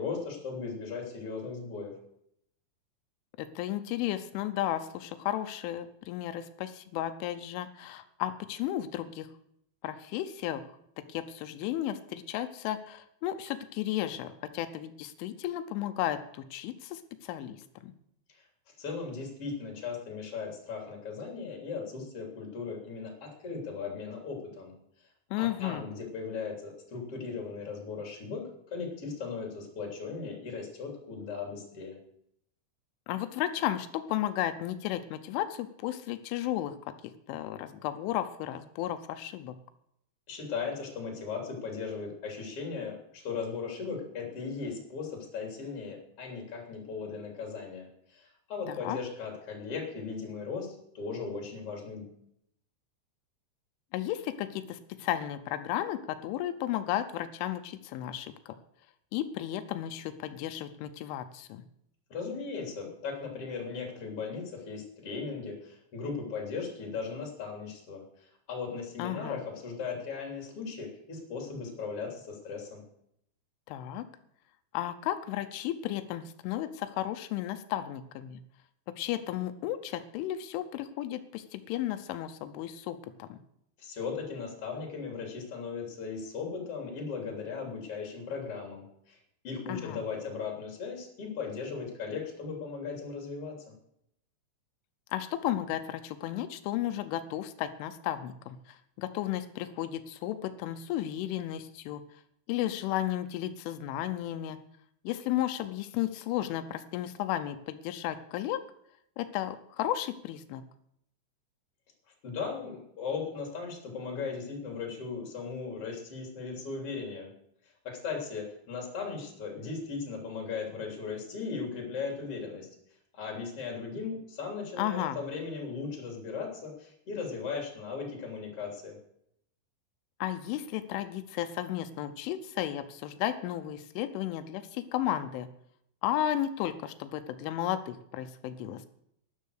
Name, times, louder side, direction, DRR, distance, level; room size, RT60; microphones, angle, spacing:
voice 1, 0.0-1.9 18.4-18.5 18.8-24.7 25.4-32.0 40.3-52.1 62.1-72.8 83.8-89.2 89.4-93.6 112.2-117.3 117.8-122.7 123.1-129.0, left 5 dB, 35° left, 1 dB, 3.8 m, -37 dB
voice 2, 3.4-9.3 9.8-10.6 11.1-17.9 25.3-25.8 33.1-36.9 37.3-39.5 48.7-49.0 53.9-58.5 59.1-61.6 69.0-69.4 73.7-74.0 74.7-78.4 79.0-83.4 89.7-90.0 95.1-102.0 102.5-104.6 105.0-108.6 109.2-110.6 124.8-125.2 130.2-135.5 136.0-138.8, left 12 dB, 90° left, 9 dB, 3.2 m, -34 dB
12.5 x 11.0 x 6.5 m, 0.73 s
omnidirectional pair, 5.5 m